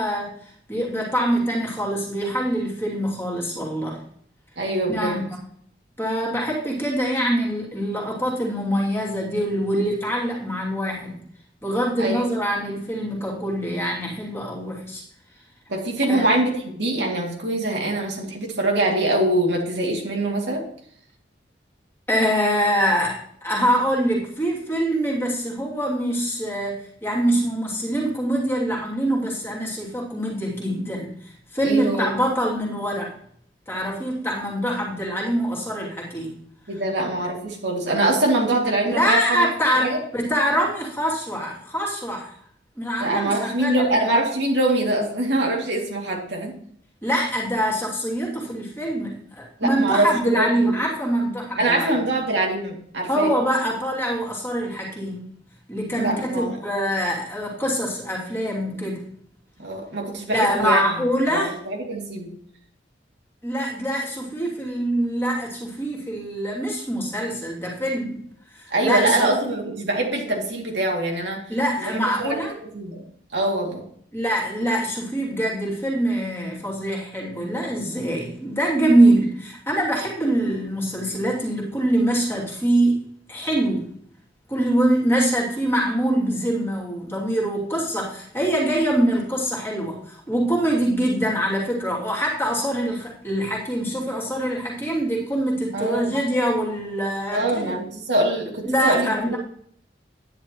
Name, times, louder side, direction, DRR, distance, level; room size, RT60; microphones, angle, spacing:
voice 1, 0.0-4.0 4.9-5.4 6.0-11.2 11.6-15.0 16.1-16.2 22.1-33.1 33.7-36.3 38.8-42.3 42.8-43.8 47.0-52.0 53.1-55.3 55.7-59.0 60.3-61.5 63.4-68.2 68.5-69.6 71.5-72.5 74.1-83.0 83.3-83.9 84.5-97.8 98.6-99.4, right 1 dB, 15° left, -4 dB, 2.7 m, -24 dB
voice 2, 4.6-5.2 12.0-12.3 15.7-20.6 31.6-32.1 36.7-39.5 39.8-40.0 43.0-46.5 49.6-50.5 51.6-53.3 55.9-56.6 59.6-61.4 61.6-62.3 68.7-71.4 71.8-72.3 72.6-73.0 73.3-73.8 95.7-96.1 97.3-99.4, right 2 dB, 75° right, -1 dB, 2.5 m, -23 dB
10.0 x 10.0 x 3.0 m, 0.64 s
head